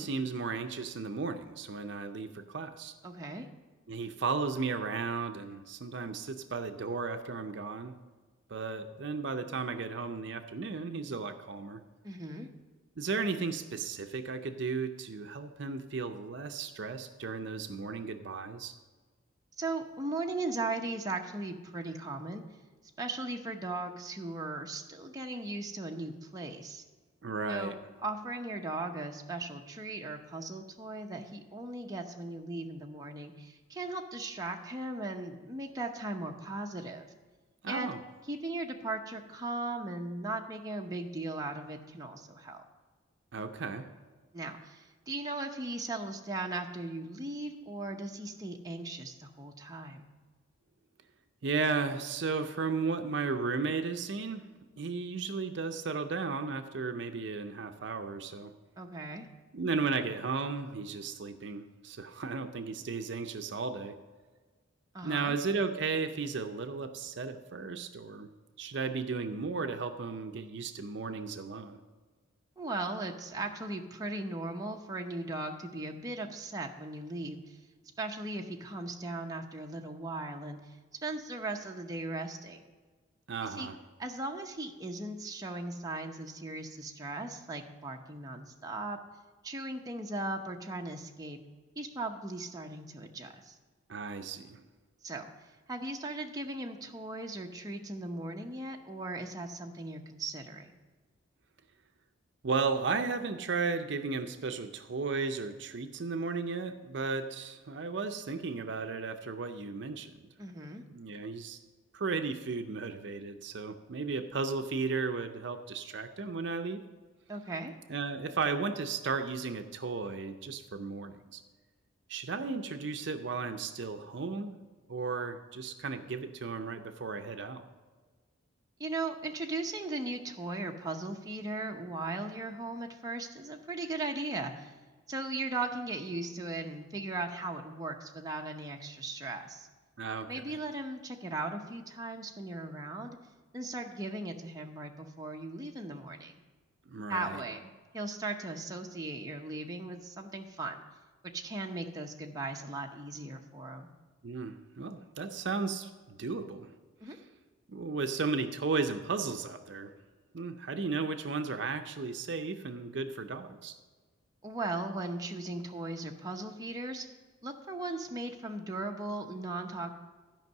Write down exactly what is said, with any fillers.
seems more anxious in the mornings when I leave for class. Okay. And he follows me around and sometimes sits by the door after I'm gone. But then by the time I get home in the afternoon, he's a lot calmer. Mm-hmm. Is there anything specific I could do to help him feel less stressed during those morning goodbyes? So, morning anxiety is actually pretty common, especially for dogs who are still getting used to a new place. So, Right. offering your dog a special treat or puzzle toy that he only gets when you leave in the morning can help distract him and make that time more positive. And Oh, keeping your departure calm and not making a big deal out of it can also help. okay. Now, do you know if he settles down after you leave or does he stay anxious the whole time? Yeah, so from what my roommate has seen, he usually does settle down after maybe a half hour or so. Okay. And then when I get home, he's just sleeping, so I don't think he stays anxious all day. Uh Now, huh. is it okay if he's a little upset at first, or should I be doing more to help him get used to mornings alone? Well, it's actually pretty normal for a new dog to be a bit upset when you leave, especially if he calms down after a little while and spends the rest of the day resting. You Uh huh. see, as long as he isn't showing signs of serious distress, like barking nonstop, chewing things up, or trying to escape, he's probably starting to adjust. I see. So, have you started giving him toys or treats in the morning yet, or is that something you're considering? Well, I haven't tried giving him special toys or treats in the morning yet, but I was thinking about it after what you mentioned. Mm-hmm. Yeah, he's pretty food motivated, so maybe a puzzle feeder would help distract him when I leave. Okay. Uh, if I want to start using a toy just for mornings, should I introduce it while I'm still home or just kind of give it to him right before I head out? You know, introducing the new toy or puzzle feeder while you're home at first is a pretty good idea. So your dog can get used to it and figure out how it works without any extra stress. Maybe Okay. let him check it out a few times when you're around, then start giving it to him right before you leave in the morning. That Right. way, he'll start to associate your leaving with something fun, which can make those goodbyes a lot easier for him. Mm, well, that sounds doable. Mhm. With so many toys and puzzles out there, mm, how do you know which ones are actually safe and good for dogs? Well, when choosing toys or puzzle feeders, look for ones made from durable, non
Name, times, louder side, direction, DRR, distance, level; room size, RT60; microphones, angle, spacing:
voice 1, 0.0-2.9 3.9-7.9 8.5-11.8 13.0-18.7 27.2-27.7 37.6-38.0 43.3-43.9 51.4-54.5 54.8-58.5 59.5-64.0 65.0-68.3 68.6-71.8 83.3-83.8 93.9-94.6 102.4-110.3 110.9-111.6 111.9-116.8 117.9-121.4 122.1-124.6 124.9-127.6 140.0-140.3 146.9-147.4 154.2-156.7 157.1-157.2 157.7-159.9 160.3-163.8, right 4 dB, 60° right, 7 dB, 0.5 m, -35 dB
voice 2, 3.0-3.5 12.0-12.5 19.6-22.4 23.0-26.8 27.5-27.7 28.0-37.1 37.7-37.9 38.3-42.6 44.3-50.1 58.8-59.3 64.9-65.3 72.6-77.6 78.0-82.6 83.4-83.7 84.0-89.0 89.4-91.4 91.8-93.6 95.0-100.7 110.4-110.8 117.3-117.7 128.8-134.7 135.1-139.7 140.3-143.2 143.5-146.3 147.1-150.8 151.3-153.9 157.0-157.2 164.4-167.1 167.4-169.9, right 2 dB, 15° right, 2 dB, 0.7 m, -38 dB
12.0 x 5.4 x 6.5 m, 1.4 s
head